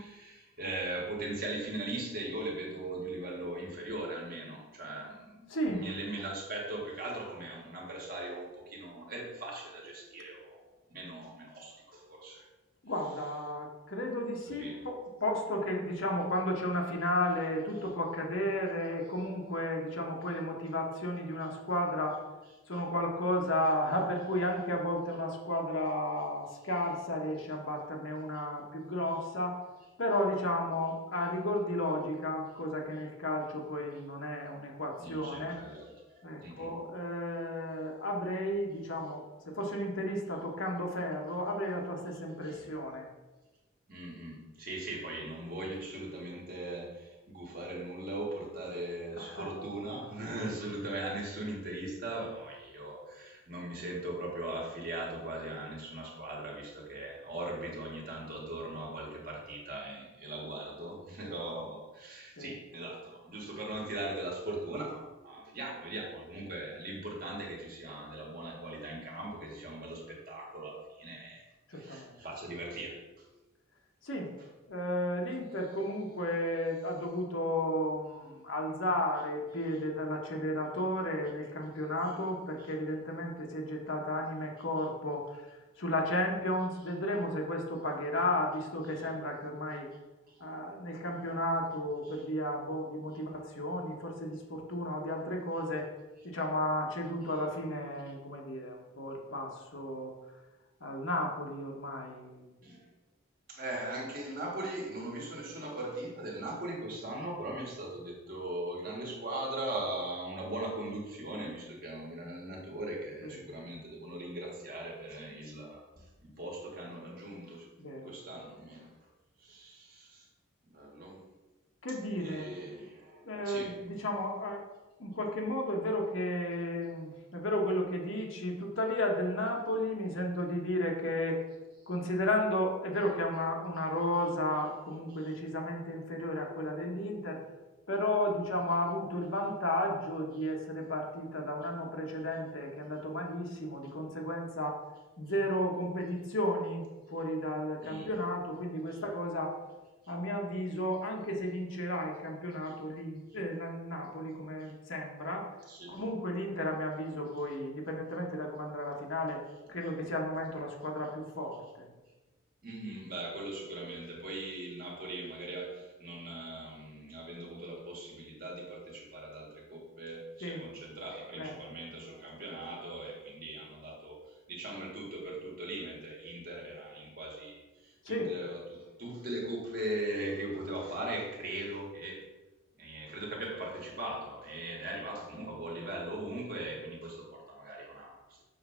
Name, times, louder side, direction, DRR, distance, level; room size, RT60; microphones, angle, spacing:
voice 1, 0.0-5.4 5.7-10.7 10.9-12.5 14.5-14.9 17.7-17.8 22.7-22.8 35.0-36.7 42.4-42.6 43.9-71.4 71.7-73.0 82.6-82.7 92.1-92.2 102.6-102.9 103.5-117.7 118.0-118.9 119.4-120.2 120.6-121.2 122.2-123.8 135.2-135.3 147.8-148.1 148.9-149.0 152.6-152.9 155.7-156.0 162.6-174.2 174.5-182.2 182.8-188.4, right 1 dB, 45° right, -2 dB, 1.6 m, -40 dB
voice 2, 5.5-5.8 12.8-22.2 22.7-29.6 30.0-35.6 36.2-43.1 49.2-49.5 62.4-62.5 71.7-72.2 74.0-74.3 74.7-85.4 85.8-89.9 90.4-95.9 96.2-100.1 100.8-102.4 113.2-113.4 117.8-118.1 121.8-122.5 123.2-124.7 125.0-131.4 131.9-137.4 137.9-144.8 145.2-149.6 150.1-155.5 155.9-159.4 159.7-161.9 170.4-170.6 171.4-171.6 178.0-178.3, left 1 dB, 80° left, 1 dB, 1.2 m, -33 dB
6.6 x 3.4 x 5.7 m, 1.1 s
head